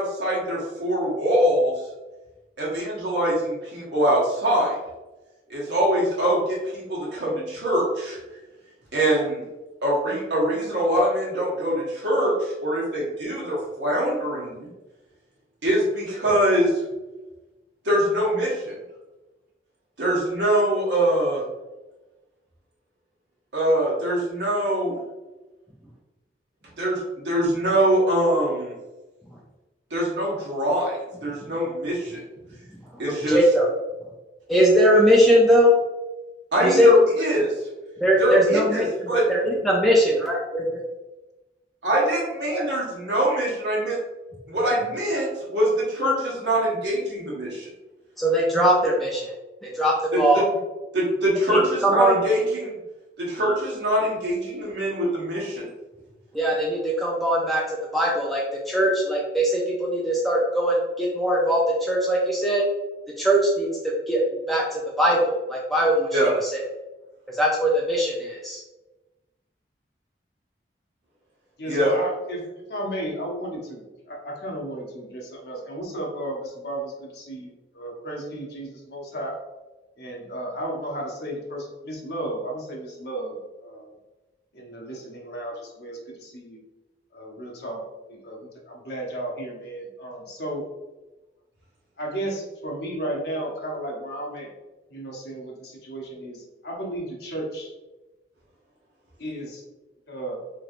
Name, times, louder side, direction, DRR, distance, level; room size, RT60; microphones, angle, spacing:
voice 1, 0.0-1.7 2.6-4.8 5.5-8.2 8.9-9.4 9.8-14.7 15.6-16.8 17.8-18.7 20.0-21.4 23.5-25.0 26.8-27.0 27.2-28.7 29.9-32.2 33.0-33.4 36.5-37.5 38.2-39.3 41.8-44.0 44.5-47.7 50.1-50.2 50.9-52.7 53.2-55.7 66.1-66.3 71.6-71.9, right 1 dB, 90° right, -5 dB, 1.0 m, -23 dB
voice 2, 33.0-33.7 34.5-35.7 36.6-36.9 38.0-40.6 42.5-42.7 48.2-49.3 49.6-50.4 51.5-52.2 56.3-62.7 63.2-66.5 67.3-68.6, equal, ahead, -4 dB, 0.3 m, -21 dB
voice 3, 71.6-73.8 74.1-79.4 80.0-83.9 84.5-86.6 87.1-90.7 92.0-94.5 94.9-97.7 99.2-99.6 100.1-100.4, right 1 dB, 70° left, -1 dB, 0.8 m, -34 dB
3.2 x 2.9 x 2.4 m, 1.1 s
head